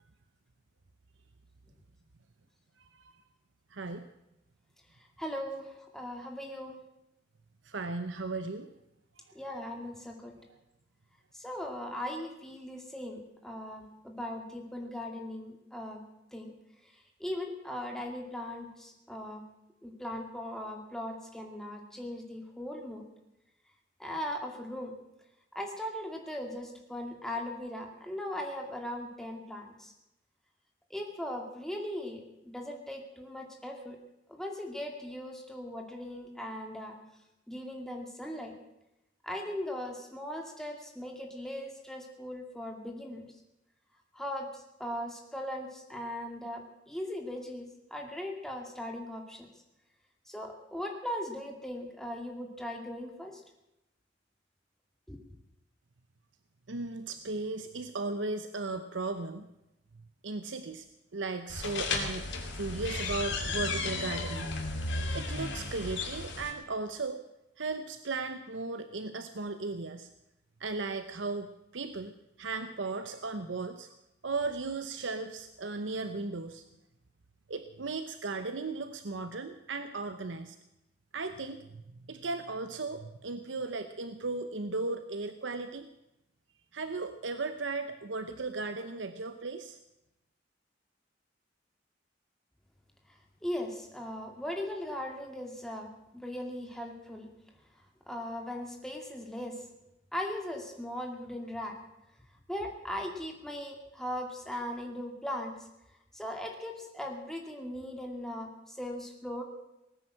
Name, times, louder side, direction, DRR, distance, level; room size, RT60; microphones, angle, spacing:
voice 1, 3.7-4.0 7.6-8.7 56.7-59.5 60.2-60.8 61.1-62.3 62.5-64.5 65.1-67.2 67.6-70.1 70.6-71.5 71.7-72.1 72.4-73.9 74.2-76.6 77.5-80.6 81.1-81.8 82.1-85.9 86.7-89.8, right 3 dB, 75° right, 9 dB, 0.8 m, -36 dB
voice 2, 5.2-6.8 9.3-10.3 11.3-16.0 16.3-16.5 17.2-19.4 19.8-23.0 24.0-24.9 25.5-29.9 30.9-34.0 34.3-37.0 37.5-38.5 39.2-43.2 44.1-44.5 44.8-49.5 50.3-53.4 55.1-55.2 93.4-97.3 98.1-99.6 100.1-101.8 102.5-105.6 106.1-109.4, left 1 dB, 5° left, 2 dB, 2.4 m, -39 dB
sound 1, 61.5-66.5, left 3 dB, 65° left, 2.9 m, -34 dB
18.5 x 9.8 x 7.7 m, 0.89 s
head